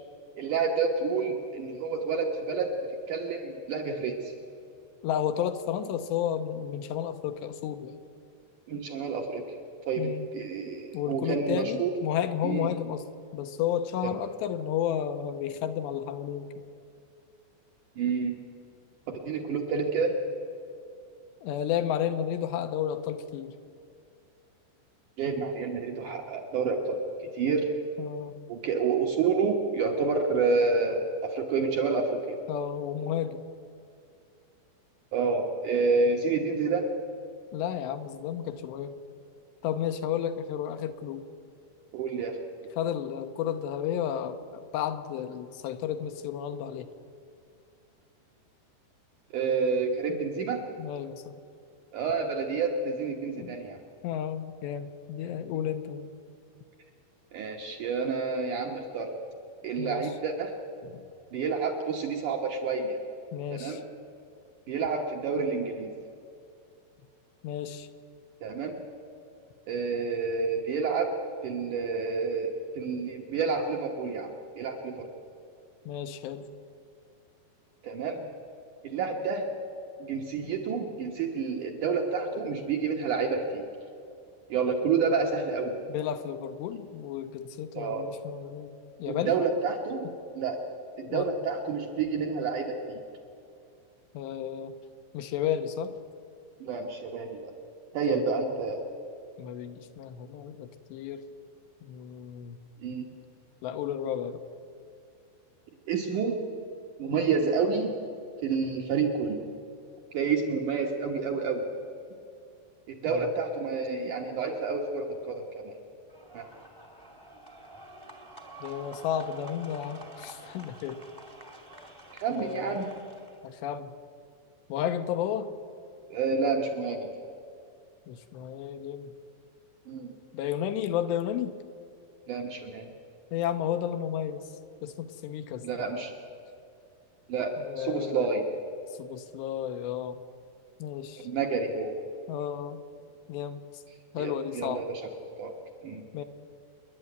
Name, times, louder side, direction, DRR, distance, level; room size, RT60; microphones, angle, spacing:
voice 1, 0.4-2.7 3.1-4.3 8.7-9.6 9.9-11.9 12.4-12.7 14.0-14.2 18.0-18.4 19.1-20.2 25.2-27.7 28.5-32.4 35.1-36.9 41.9-42.4 49.3-50.7 51.9-53.8 57.3-59.2 59.6-60.5 61.3-63.0 63.5-63.8 64.7-65.9 68.4-68.8 69.7-71.2 71.4-74.3 74.6-75.1 77.8-78.3 78.8-79.5 80.1-83.7 84.5-85.8 87.7-88.1 89.1-90.1 90.4-90.6 91.0-93.0 96.6-97.5 97.9-98.8 102.8-103.1 105.9-106.4 107.0-107.9 108.4-109.5 110.1-111.7 112.9-115.8 116.3-116.5 122.1-122.9 126.1-127.1 129.9-130.1 132.3-132.9 135.6-136.1 137.3-138.5 141.2-142.0 144.2-145.0 145.4-145.5 145.8-146.0, right 4 dB, 65° right, 2 dB, 2.2 m, -29 dB
voice 2, 5.0-8.0 10.0-10.3 10.9-13.0 13.3-16.5 21.4-23.5 28.0-28.4 32.5-33.4 37.5-38.9 39.6-41.2 42.8-46.9 50.8-51.4 53.3-53.6 54.0-56.1 59.8-60.1 60.8-61.0 63.3-63.8 67.4-67.9 75.9-76.5 85.9-88.7 89.0-89.3 91.1-91.3 94.1-94.7 95.1-95.9 98.1-98.2 99.4-101.2 101.8-102.6 103.6-104.4 113.1-113.3 118.6-121.0 122.3-122.8 123.4-123.9 124.7-125.5 128.1-129.1 130.3-131.5 133.3-134.4 134.8-135.6 137.6-138.3 139.0-140.2 140.8-141.3 142.3-142.8 143.3-143.8 144.1-144.8 146.1-146.2, left 9 dB, 80° left, 8 dB, 3.1 m, -32 dB
sound 1, 116.1-123.5, right 1 dB, 15° right, 1.0 m, -48 dB
28.5 x 11.0 x 9.2 m, 2.4 s
omnidirectional pair, 5.1 m